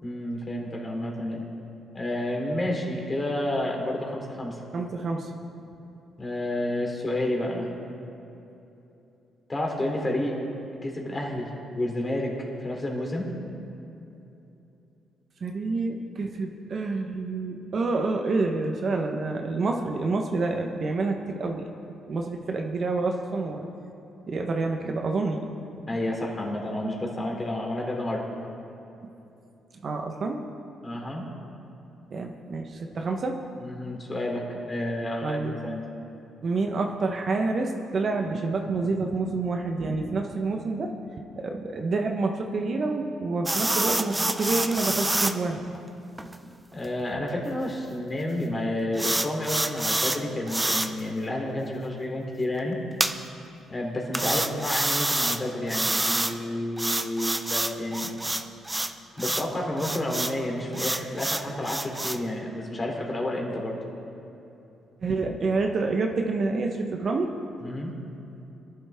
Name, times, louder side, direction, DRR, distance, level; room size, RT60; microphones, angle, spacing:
voice 1, 0.0-1.4 1.9-4.6 6.2-7.7 9.5-10.3 10.8-12.3 12.6-13.3 25.8-28.2 30.8-31.2 33.6-35.8 46.7-52.8 53.7-58.2 59.2-63.8 67.6-67.9, left 1 dB, 25° left, -1 dB, 3.1 m, -30 dB
voice 2, 4.7-5.3 15.4-21.7 22.1-23.7 24.3-25.4 29.8-30.4 32.1-33.4 35.2-35.5 36.4-40.9 41.4-45.6 54.2-54.6 65.0-67.3, right 3 dB, 50° right, 3 dB, 1.1 m, -28 dB
sound 1, 43.5-45.3 45.7-45.8 46.2-46.4 46.8-46.9 48.9-50.2 50.5-50.9 53.0-53.1 54.1-55.4 55.7-56.3 56.8-58.9 59.2-59.4 59.8-60.3 60.7-62.2, right 1 dB, 10° right, 0.7 m, -27 dB
22.0 x 11.0 x 3.6 m, 2.9 s
cardioid pair, 90°, 0 cm